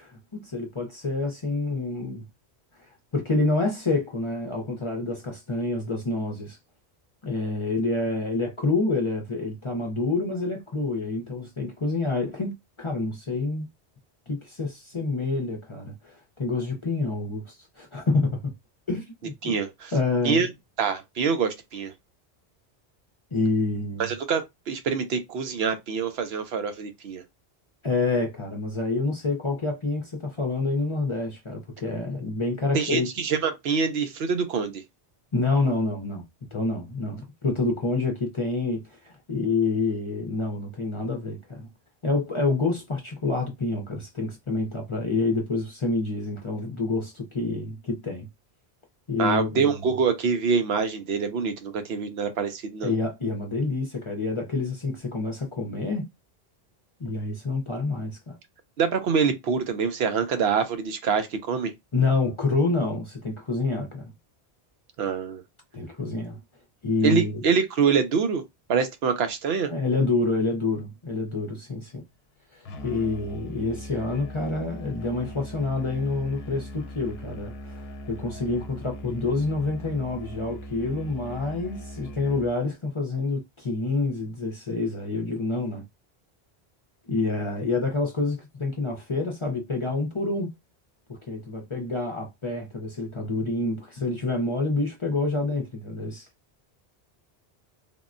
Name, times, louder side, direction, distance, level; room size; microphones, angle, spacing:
voice 1, 0.0-2.2 3.1-6.6 7.2-13.7 14.3-18.5 18.9-19.6 19.9-20.5 23.3-24.1 27.8-33.1 35.3-36.2 36.5-41.7 42.0-48.3 49.1-49.9 52.8-56.1 57.0-58.4 61.9-64.1 65.7-66.4 66.8-67.4 69.7-72.0 72.5-85.8 87.1-90.5 91.1-96.3, left 3 dB, 35° left, 0.5 m, -27 dB
voice 2, 19.4-19.9 20.2-20.5 20.8-21.9 24.0-27.2 32.7-34.8 49.2-53.0 58.8-61.7 65.0-65.4 67.0-68.4 68.7-69.7, right 6 dB, 75° right, 0.8 m, -25 dB
Musical instrument, 72.7-82.6, equal, 75° left, 0.8 m, -40 dB
3.5 x 2.1 x 2.5 m
omnidirectional pair, 1.1 m